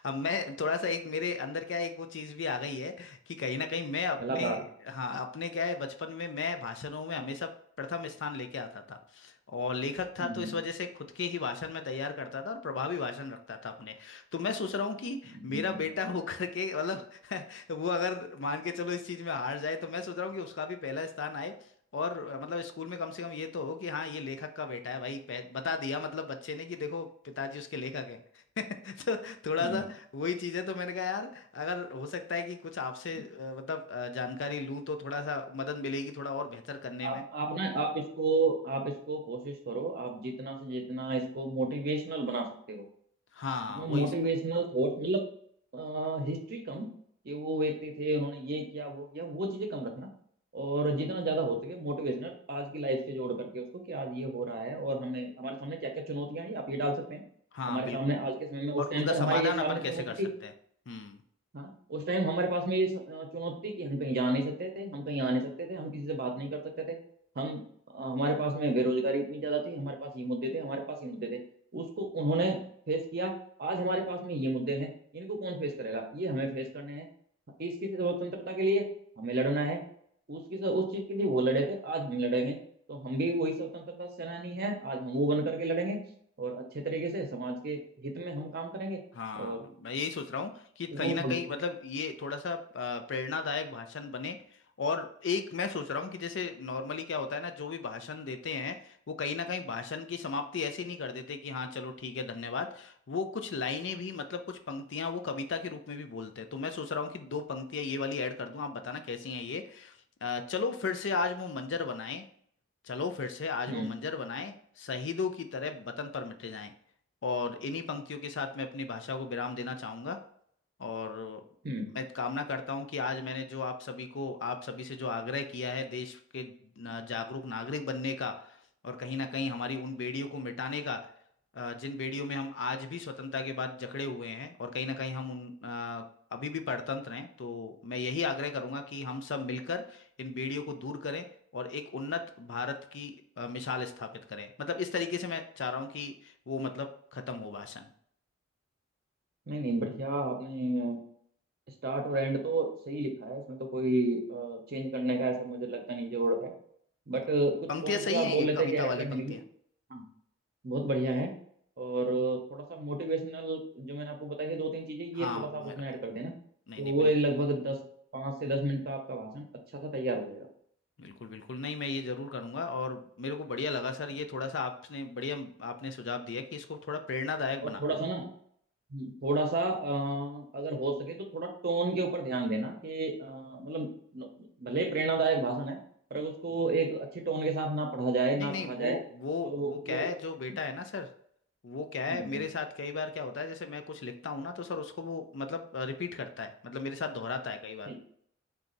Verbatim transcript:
अब मैं थोड़ा सा एक मेरे अंदर क्या है, एक वो चीज भी आ गई है कि कहीं ना कहीं मैं अपने, कलाकार। हाँ अपने क्या है, बचपन में मैं भाषणों में हमेशा प्रथम स्थान लेके आता था। और लेखक था तो इस हम्म। वजह से खुद के ही भाषण में तैयार करता था और प्रभावी भाषण रखता था अपने। तो मैं सोच रहा हूँ कि मेरा बेटा होकर के मतलब वो अगर मान के चलो इस चीज में हार जाए, तो मैं सोच रहा हूँ कि उसका भी पहला स्थान आए। और मतलब स्कूल में कम से कम ये तो हो कि हाँ ये लेखक का बेटा है भाई, पह- बता दिया मतलब बच्चे ने कि देखो पिताजी उसके लेखक हैं। तो थोड़ा सा हम्म। वही चीज़ है। तो मैंने कहा यार अगर हो सकता है कि कुछ आपसे अ, मतलब अ, जानकारी लूँ तो थोड़ा सा मदद मिलेगी थोड़ा और बेहतर करने में। आप आप ना आप इसको आप इसको कोशिश करो, आप जितना से जितना इसको मोटिवेशनल बना सकते हो। हाँ उसमें वही। मोटिवेशनल थॉट मतलब हिस्ट्री कम, कि वो व्यक्ति थे उन्होंने ये किया वो किया, वो चीजें कम रखना। और जितना ज्यादा हो सके मोटिवेशनल आज की लाइफ से जोड़ करके उसको, कि आज ये हो रहा है और हमें हमारे सामने क्या क्या चुनौतियां आई, आप ये डाल सकते हैं। हाँ हमारे सामने बिल्कुल। आज के समय में, उस और टाइम उनका पर हमारे ये समाधान अपन सामने कैसे कर चुनौती थी। सकते हैं। हम्म। हाँ, उस टाइम हमारे पास में ये स- अ, चुनौती थी कि हम कहीं जा नहीं सकते थे, हम कहीं आ नहीं सकते थे, हम किसी से बात नहीं कर सकते थे। हम अ, हमारे पास में बेरोजगारी इतनी ज्यादा थी, हमारे पास ये मुद्दे थे, हमारे पास ये मुद्दे थे। उसको उन्होंने फेस किया। आज हमारे पास में ये मुद्दे हैं, इनको कौन फेस करेगा, ये हमें फेस करने हैं। इसकी स्वतंत्रता के लिए हमें लड़ना है, उसकी उस चीज के लिए वो लड़े थे, आज हम लड़ेंगे। तो हम भी वही स्वतंत्रता सेनानी हैं, आज हम वो बन करके लड़ेंगे। और अच्छे तरीके से समाज के हित में हम काम करेंगे। और हाँ मैं यही सोच रहा हूँ कि वो कहीं ना कहीं मतलब ये थोड़ा सा अ, प्रेरणादायक भाषण बने। और एक मैं सोच रहा हूँ कि जैसे नॉर्मली क्या होता है ना, जो भी भाषण देते हैं वो कहीं ना कहीं भाषण की समाप्ति ऐसी नहीं कर देते कि हाँ चलो ठीक है धन्यवाद। वो कुछ लाइनें भी मतलब कुछ पंक्तियां वो कविता के रूप में भी बोलते हैं। तो मैं सोच रहा हूँ कि दो पंक्तियां ये वाली ऐड कर दूं, आप बताना कैसी हैं ये। अ, चलो फिर से आज वो मंजर बनाए, चलो फिर से आज वो हम्म। मंजर बनाए, शहीदों की तरह वतन पर मिटे जाएं। और इन्हीं पंक्तियों के साथ मैं अपनी भाषा को विराम देना चाहूंगा। और हम्म। मैं कामना करता हूं कि आज मैंने जो आप सभी को आप सभी से जो आग्रह किया है देश के न- जागरूक नागरिक बनने का, और कहीं ना कहीं हमारी उन बेड़ियों को मिटाने का, अ, जिन बेड़ियों में हम आज भी स्वतंत्रता के बाद जकड़े हुए हैं, और कहीं ना कहीं हम उन अ, अभी भी परतंत्र हैं। तो मैं यही आग्रह करूंगा कि हम सब मिलकर इन बेड़ियों को दूर करें और एक उन्नत भारत की अ, मिसाल स्थापित करें। मतलब इस तरीके से मैं चाह रहा हूँ कि वो मतलब खत्म हो भाषण। नहीं नहीं, बढ़िया आपने स्टार्ट और एंड तो सही लिखा है, इसमें तो कोई चेंज करने का ऐसा मुझे लगता नहीं जरूरत है। बट कुछ पंक्तियां पॉइंट्स जो सही आप हैं ये बोल रहे थे कि कविता ऐड वाली करने के लिए, पंक्तियां। हाँ, बहुत बढ़िया है। और थोड़ा सा मोटिवेशनल जो मैंने आपको बताई है दो तीन चीजें, ये हाँ थोड़ा सा वो आप मैं उसमें रख ऐड कर देना, नहीं तो नहीं वो बिल्कुल। लगभग दस पाँच से दस मिनट का आपका भाषण अच्छा सा तैयार हो जाएगा। बिल्कुल बिल्कुल नहीं मैं ये जरूर करूंगा। और मेरे को बढ़िया लगा सर ये थोड़ा सा आपने बढ़िया आपने सुझाव दिया कि इसको थोड़ा प्रेरणादायक और थोड़ा बनाना सा है। ना, हम्म, थोड़ा सा अ, अगर हो सके तो थोड़ा टोन के ऊपर ध्यान देना कि अ, मतलब न- भले ही प्रेरणादायक भाषण है, पर अगर उसको एक अच्छी टोन के साथ ना पढ़ा जाए नहीं ना नहीं कहा वो जाए वो तो वो क्या वो। है जो बेटा है ना सर, वो क्या है हम्म। मेरे साथ कई बार क्या होता है जैसे मैं कुछ लिखता हूँ ना तो सर उसको वो मतलब रिपीट करता है, मतलब मेरे साथ दोहराता है कई बार।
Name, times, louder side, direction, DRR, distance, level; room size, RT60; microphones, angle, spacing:
voice 1, 0.0-7.5 7.8-21.6 21.9-28.2 28.6-37.2 43.3-44.1 57.5-58.1 58.8-60.1 60.4-60.5 60.9-61.2 89.1-94.4 94.8-112.2 112.8-116.7 117.2-120.2 120.8-121.4 121.9-128.6 128.8-131.1 131.5-136.0 136.3-141.2 141.5-147.9 157.7-159.4 165.2-165.8 166.7-167.1 171.0-178.0 188.4-191.1 191.6-198.0, left 4 dB, 70° left, 7 dB, 0.5 m, -35 dB
voice 2, 4.2-4.6 10.2-10.5 15.3-15.8 29.6-29.8 37.0-42.9 43.7-45.2 45.7-46.9 47.2-50.1 50.5-57.2 57.7-60.3 61.5-67.0 67.4-67.6 67.9-71.4 71.7-72.6 72.9-73.3 73.6-77.1 77.6-78.9 79.2-79.8 80.3-82.6 82.9-86.0 86.4-89.0 89.4-89.6 90.9-91.4 113.7-113.9 121.6-121.9 149.5-151.0 151.8-156.5 157.1-159.4 159.9-160.0 160.6-161.3 161.8-166.3 166.8-167.8 168.1-169.5 169.7-170.5 177.6-178.3 178.9-185.8 186.1-189.0 189.4-190.1 192.1-192.4 197.9-198.0, right 2 dB, 55° right, 4 dB, 0.7 m, -32 dB
4.0 x 2.4 x 3.8 m, 0.62 s
head